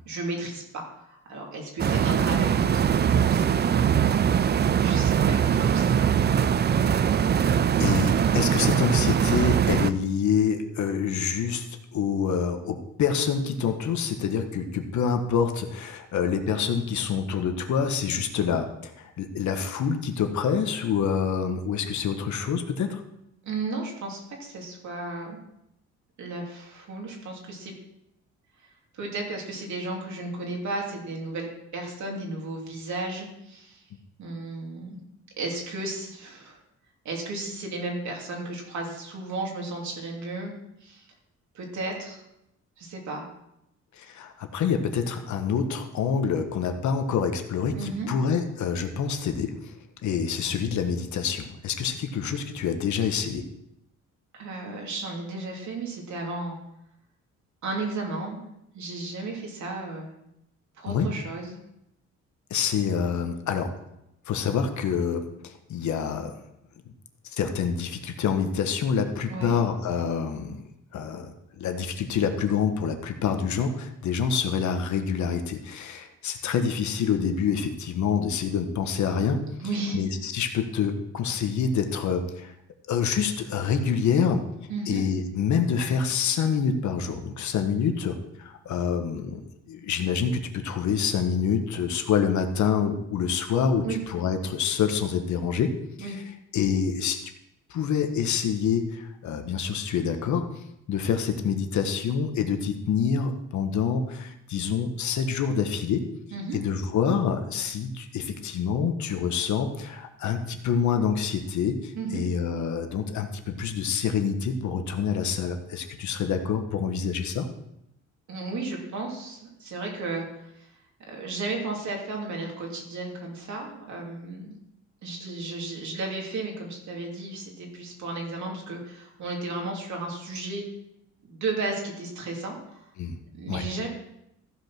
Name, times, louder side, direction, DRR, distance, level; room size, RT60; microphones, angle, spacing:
voice 1, 0.0-3.7 4.4-6.2 23.4-25.4 26.2-27.7 28.9-33.8 34.2-35.0 35.4-36.6 37.0-40.5 40.8-41.1 41.5-42.2 42.8-43.2 47.7-48.1 54.3-56.6 57.6-58.4 58.7-60.1 60.8-61.6 69.3-69.6 79.6-80.0 84.7-85.0 93.8-94.0 96.0-96.2 106.3-106.6 111.9-112.2 118.3-120.3 120.6-120.7 121.1-124.5 125.0-130.6 131.2-132.8 133.3-133.9, right 3 dB, 70° right, 0 dB, 3.2 m, -34 dB
sound 1, 1.8-9.9, right 8 dB, 35° right, 0.5 m, -22 dB
voice 2, 7.8-11.7 11.9-23.0 44.0-49.8 50.0-53.5 60.9-61.1 62.5-63.7 64.3-66.4 67.2-70.7 70.9-79.4 79.9-82.5 82.9-84.4 84.9-93.8 94.1-95.7 96.0-96.2 96.5-97.2 97.7-100.5 100.9-106.0 106.5-117.5 133.0-133.2 133.5-133.6, left 6 dB, 70° left, 6 dB, 1.4 m, -27 dB
14.5 x 5.5 x 6.0 m, 0.82 s
cardioid pair, 90°, 30 cm